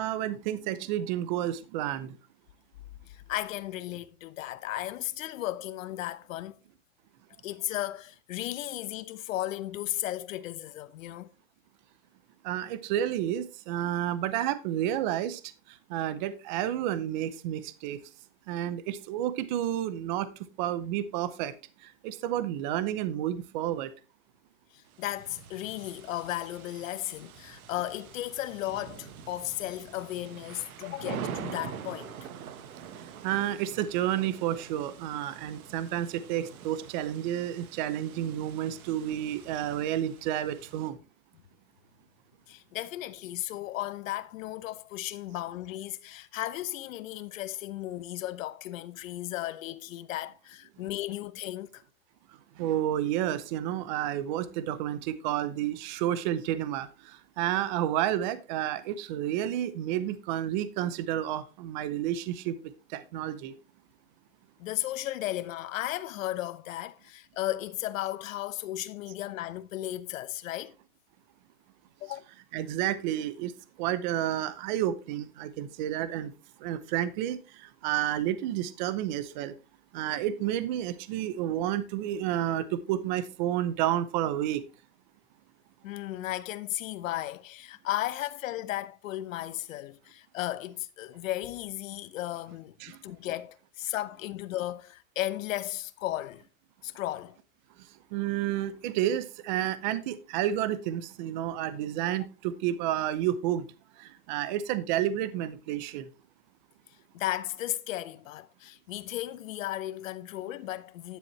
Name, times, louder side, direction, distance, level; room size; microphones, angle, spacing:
voice 1, 0.0-2.2 12.4-15.4 15.7-18.0 18.5-21.5 21.8-23.9 33.0-41.0 52.6-62.6 62.9-63.5 72.5-73.5 73.8-76.3 76.6-79.5 79.9-84.6 92.8-93.0 97.8-103.7 104.0-106.1, right 11 dB, 35° right, 0.7 m, -30 dB
voice 2, 3.1-6.6 7.4-11.3 24.7-32.3 42.5-51.8 64.6-70.7 72.0-72.2 85.8-96.4 96.8-97.4 102.1-102.2 107.1-111.2, left 14 dB, 70° left, 0.9 m, -35 dB
sound 1, 24.9-40.9, right 8 dB, 85° right, 1.4 m, -45 dB
10.0 x 7.5 x 3.1 m
supercardioid pair, 165°, 42 cm